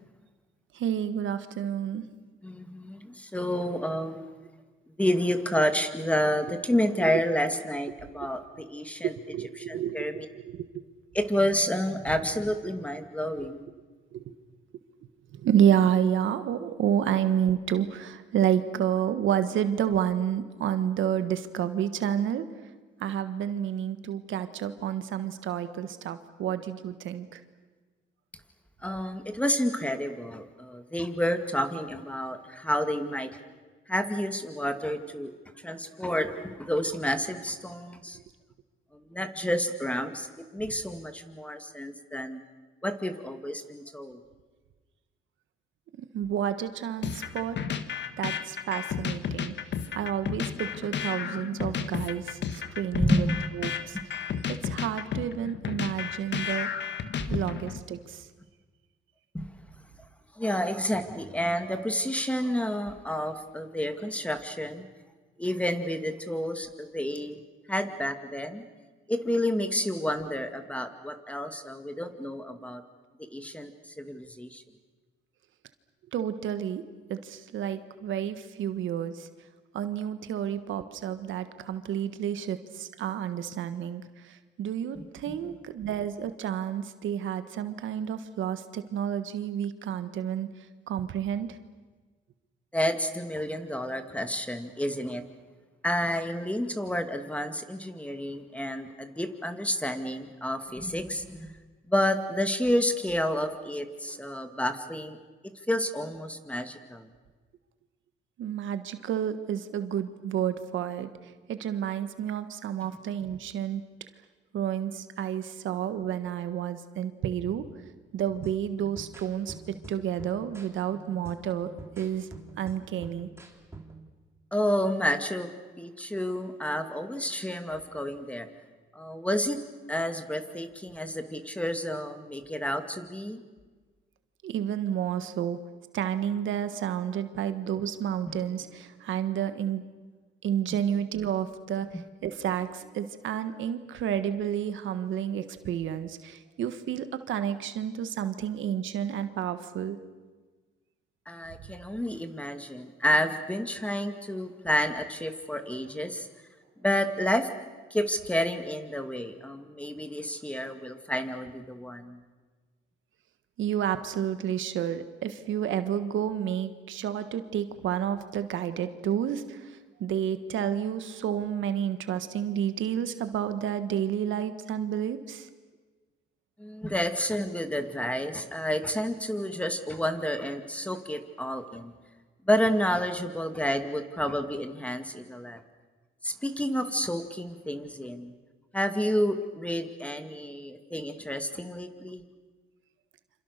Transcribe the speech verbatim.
Hey, good afternoon. So, um, did you catch the documentary last night about the ancient Egyptian pyramid? It was uh, absolutely mind blowing. Yeah, yeah. Oh, oh, I mean to. Like, uh, was it the one on the Discovery Channel? I have been meaning to catch up on some historical stuff. What did you think? Um, it was incredible. Uh, they were talking about how they might have used water to transport those massive stones, um, not just ramps. It makes so much more sense than what we've always been told. Water transport? That's fascinating. I always picture thousands of guys straining with boats. It's hard to even imagine the logistics. Yeah, exactly. And the precision uh, of uh, their construction, even with the tools they had back then, it really makes you wonder about what else uh, we don't know about the Asian civilization. Totally. It's like very few years. A new theory pops up that completely shifts our understanding. Do you think there's a chance they had some kind of lost technology we can't even comprehend? That's the million dollar question, isn't it? I lean toward advanced engineering and a deep understanding of physics, but the sheer scale of it's uh, baffling. It feels almost magical. Magical is a good word for it. It reminds me of some of the ancient ruins I saw when I was in Peru. The way those stones fit together without mortar is uncanny. Oh, Machu Picchu. I've always dreamed of going there. Uh, was it as breathtaking as the pictures uh, make it out to be? Even more so, standing there surrounded by those mountains and the in- ingenuity of the Aztecs, it's an incredibly humbling experience. You feel a connection to something ancient and powerful. I can only imagine. I've been trying to plan a trip for ages, but life keeps getting in the way. Um, maybe this year will finally be the one. You absolutely should. If you ever go, make sure to take one of the guided tours. They tell you so many interesting details about their daily lives and beliefs. Mm, That's uh, good advice. I tend to just wander and soak it all in, but a knowledgeable guide would probably enhance it a lot. Speaking of soaking things in, have you read anything interesting lately?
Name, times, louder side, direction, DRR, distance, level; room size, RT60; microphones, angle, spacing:
voice 1, 0.7-2.1 9.0-10.7 14.1-14.3 15.3-22.4 23.0-27.4 46.0-47.6 48.2-49.5 49.9-53.3 53.5-54.0 54.5-56.7 57.3-58.3 76.1-76.8 77.1-79.3 79.7-90.5 90.9-91.6 108.4-111.1 111.5-113.8 114.5-117.6 118.1-119.5 119.9-121.7 122.0-122.3 122.6-123.3 134.4-135.6 135.9-139.8 140.4-150.0 163.6-175.5, right 9 dB, 75° right, 10 dB, 1.5 m, -30 dB
voice 2, 2.4-4.3 5.0-9.1 9.6-10.3 11.1-13.6 28.8-33.3 33.9-38.2 38.9-40.3 40.5-42.4 42.8-44.2 52.9-53.4 57.2-57.4 59.3-59.5 60.4-64.9 65.4-67.4 67.7-68.6 69.1-72.8 73.3-73.7 74.0-74.6 84.9-85.0 92.7-95.2 95.8-101.5 101.9-105.2 105.7-107.1 124.5-125.5 125.8-128.5 128.9-129.6 129.9-133.4 141.9-142.0 151.3-156.3 156.8-157.5 157.9-162.2 176.6-181.9 182.5-185.6 186.2-188.3 188.7-192.2, equal, 5° left, 8 dB, 2.3 m, -30 dB
sound 1, 47.0-57.8, left 8 dB, 65° left, 1.7 m, -32 dB
sound 2, 118.4-124.1, right 3 dB, 15° right, 3.5 m, -47 dB
27.5 x 27.0 x 6.7 m, 1.3 s
cardioid pair, 90°, 20 cm